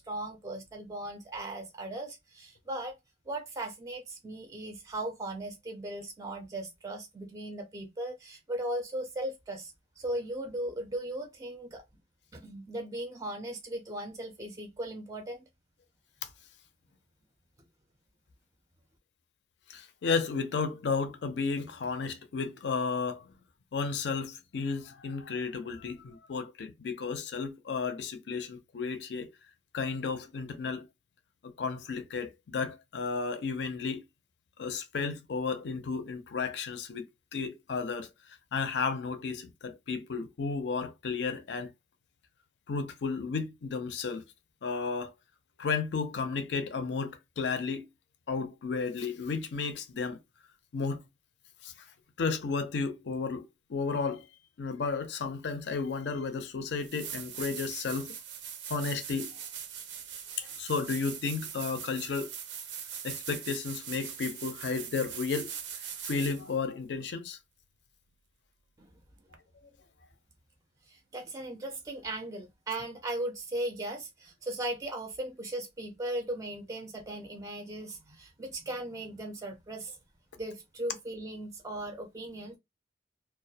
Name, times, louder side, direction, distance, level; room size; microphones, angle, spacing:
voice 1, 0.0-2.9 3.3-11.8 12.3-15.4 68.8-68.9 70.9-80.0 80.4-82.6, right 1 dB, 20° right, 0.4 m, -38 dB
voice 2, 19.7-23.3 23.7-29.3 29.7-30.9 31.6-34.0 34.6-37.1 37.3-38.1 38.5-41.7 42.7-44.2 44.6-45.1 45.6-47.9 48.3-50.2 50.7-51.0 51.6-51.7 52.2-54.2 54.6-58.1 58.7-59.4 60.4-62.3 63.0-65.5 66.1-67.4, left 4 dB, 75° left, 0.4 m, -33 dB
sound 1, 56.3-56.4 56.8-66.6 69.3-69.4, right 8 dB, 80° right, 0.5 m, -41 dB
2.2 x 2.0 x 2.7 m
head